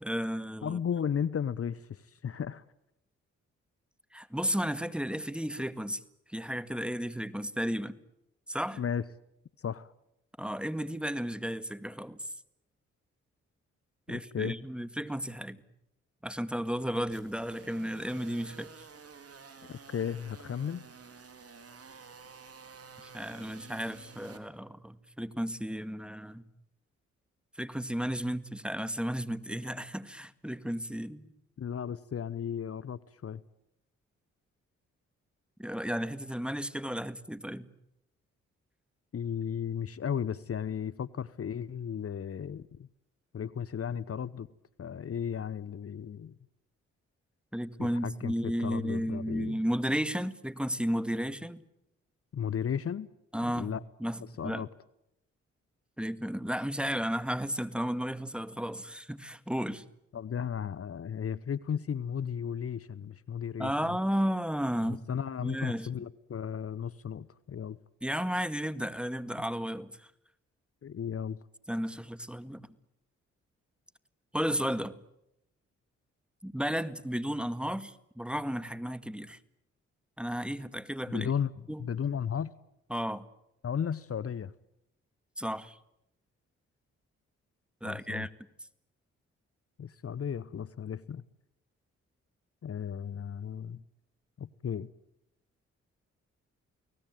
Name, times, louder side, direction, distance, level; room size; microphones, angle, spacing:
voice 1, 0.0-0.8 4.1-6.0 6.3-7.9 8.5-8.8 10.4-12.3 14.1-15.6 16.2-18.7 23.0-26.4 27.6-31.3 35.6-37.7 47.5-51.6 53.3-53.7 54.0-54.6 56.0-59.8 63.6-65.0 65.4-65.9 68.0-69.9 71.7-72.7 74.3-74.9 76.4-79.4 80.2-81.3 81.7-81.8 82.9-83.2 85.4-85.8 87.8-88.3, equal, 5° right, 1.9 m, -33 dB
voice 2, 0.6-2.6 8.8-9.0 9.6-9.9 14.1-14.5 19.7-20.8 31.6-33.4 39.1-42.9 43.3-44.5 44.8-46.3 47.8-49.6 52.3-53.1 53.4-53.8 54.4-54.7 60.1-64.0 64.9-67.8 70.8-71.4 81.1-81.5 81.8-82.5 83.6-84.5 87.8-88.3 89.8-91.2 92.6-93.8 94.4-94.9, left 8 dB, 50° left, 0.9 m, -35 dB
sound 1, 16.9-24.4, right 5 dB, 50° right, 3.9 m, -51 dB
30.0 x 19.0 x 9.2 m
supercardioid pair, 50°, 30 cm